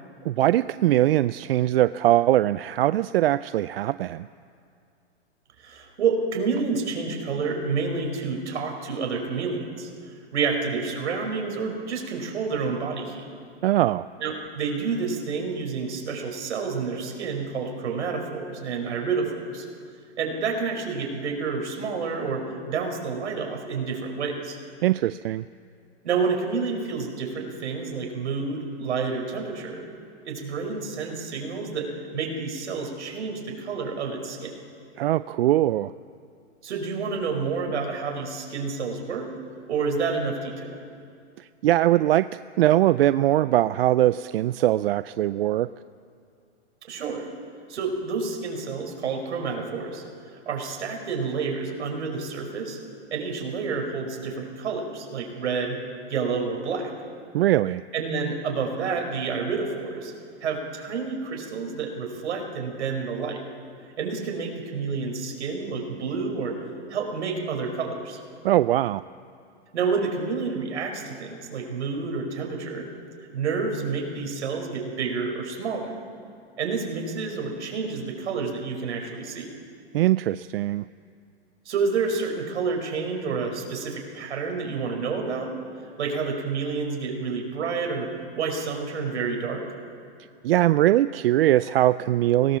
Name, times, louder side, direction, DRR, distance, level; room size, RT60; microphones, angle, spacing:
voice 1, 0.2-4.3 13.6-14.1 24.8-25.4 35.0-35.9 41.4-45.7 57.3-57.8 68.4-69.0 79.9-80.8 90.4-92.6, right 14 dB, 60° right, 14 dB, 0.5 m, -21 dB
voice 2, 5.6-9.9 10.3-13.3 14.2-19.6 20.2-24.6 26.0-29.8 30.2-31.9 32.1-34.5 36.6-39.3 39.7-40.7 46.9-47.3 47.7-50.0 50.4-52.8 53.1-55.8 56.1-56.9 57.9-60.1 60.4-63.4 64.0-66.6 66.9-68.2 69.7-72.9 73.3-75.9 76.6-79.5 81.6-85.5 86.0-88.1 88.4-89.6, right 5 dB, 75° right, 2 dB, 5.1 m, -29 dB
24.5 x 18.0 x 7.4 m, 2.3 s
hypercardioid pair, 150°, 34 cm